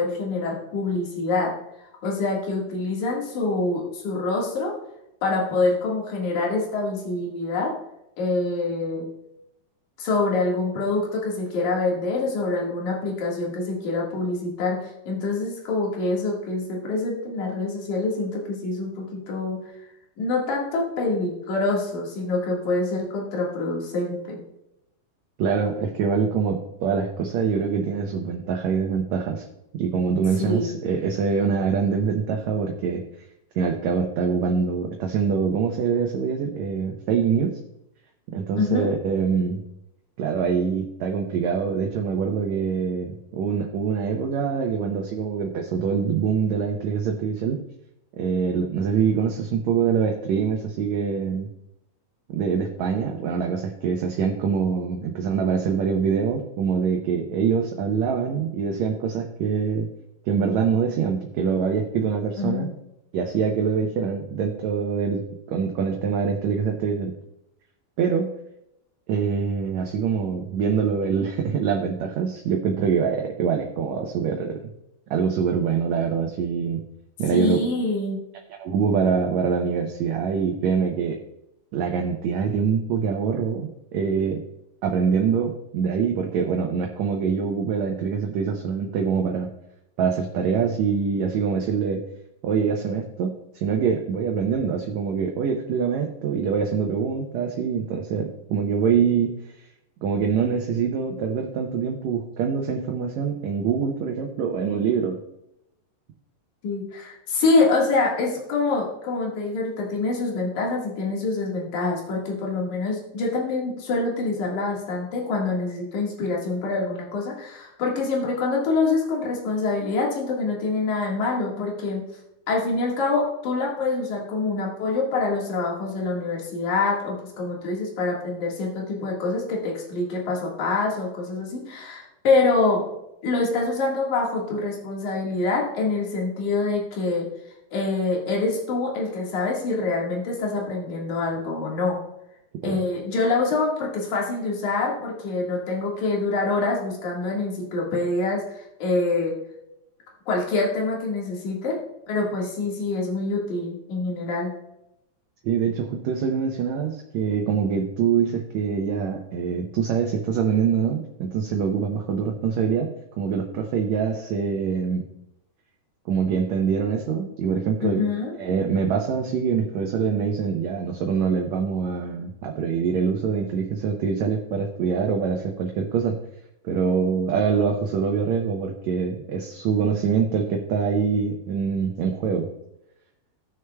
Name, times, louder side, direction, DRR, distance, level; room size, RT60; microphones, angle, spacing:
voice 1, 0.0-1.5 2.0-4.7 5.2-7.7 8.2-9.1 10.0-19.6 20.2-24.4 30.4-30.7 38.6-38.9 62.4-62.7 77.3-78.2 106.6-122.0 122.5-132.9 133.2-137.3 137.7-142.0 142.6-149.3 150.3-151.8 152.1-154.5 167.8-168.3, left 3 dB, 60° left, -2 dB, 3.0 m, -25 dB
voice 2, 25.4-29.4 29.7-33.0 33.5-37.5 38.3-39.6 40.2-47.6 48.2-51.5 52.3-59.9 60.3-62.7 63.1-65.2 65.5-67.1 68.0-68.3 69.1-74.6 75.1-76.8 77.2-77.6 78.6-81.2 81.7-84.5 84.8-89.5 90.0-92.0 92.4-93.3 93.5-99.3 100.0-105.2 142.6-142.8 155.4-162.9 163.2-165.0 166.1-168.0 168.4-176.2 176.6-182.5, right 6 dB, 75° right, 2 dB, 1.7 m, -24 dB
17.5 x 6.3 x 2.3 m, 0.84 s
omnidirectional pair, 4.0 m